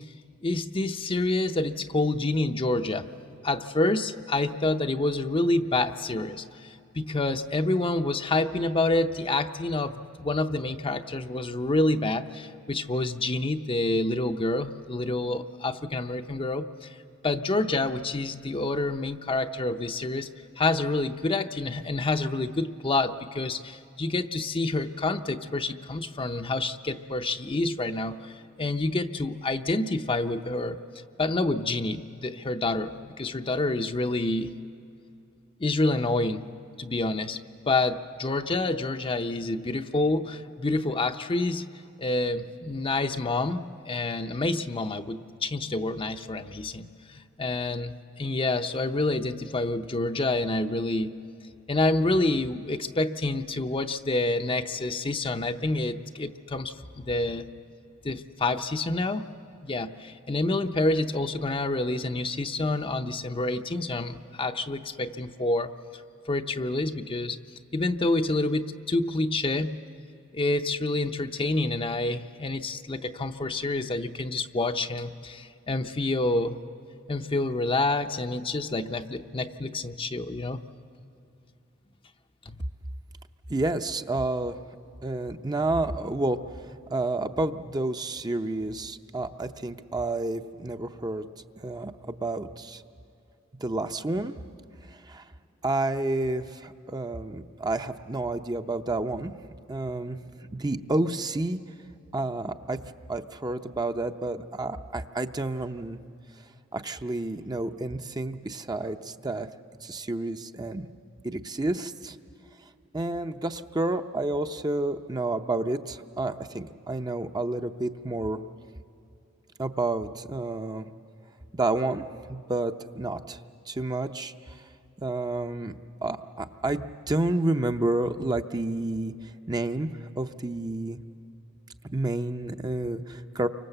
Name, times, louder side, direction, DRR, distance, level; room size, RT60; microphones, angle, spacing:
voice 1, 0.4-3.1 3.4-16.9 17.2-20.3 20.6-30.8 31.2-34.5 35.6-36.4 36.8-37.4 37.7-41.6 42.0-43.6 43.9-51.1 51.7-57.5 58.0-59.2 59.6-65.7 66.3-67.4 67.7-69.8 70.3-76.6 77.1-80.6 82.5-82.6, left 2 dB, 25° left, 8 dB, 0.7 m, -28 dB
voice 2, 83.5-84.6 85.0-86.4 86.9-91.3 91.6-92.8 93.6-94.3 94.9-95.2 95.6-99.3 99.7-100.2 100.5-101.6 102.1-102.8 103.1-106.0 106.7-109.5 109.8-110.9 111.2-112.2 112.9-118.4 119.6-120.9 121.5-122.0 122.3-124.6 125.0-125.7 126.0-131.0 131.9-133.5, right 2 dB, 20° right, 7 dB, 0.7 m, -30 dB
29.5 x 24.5 x 7.9 m, 2.6 s
head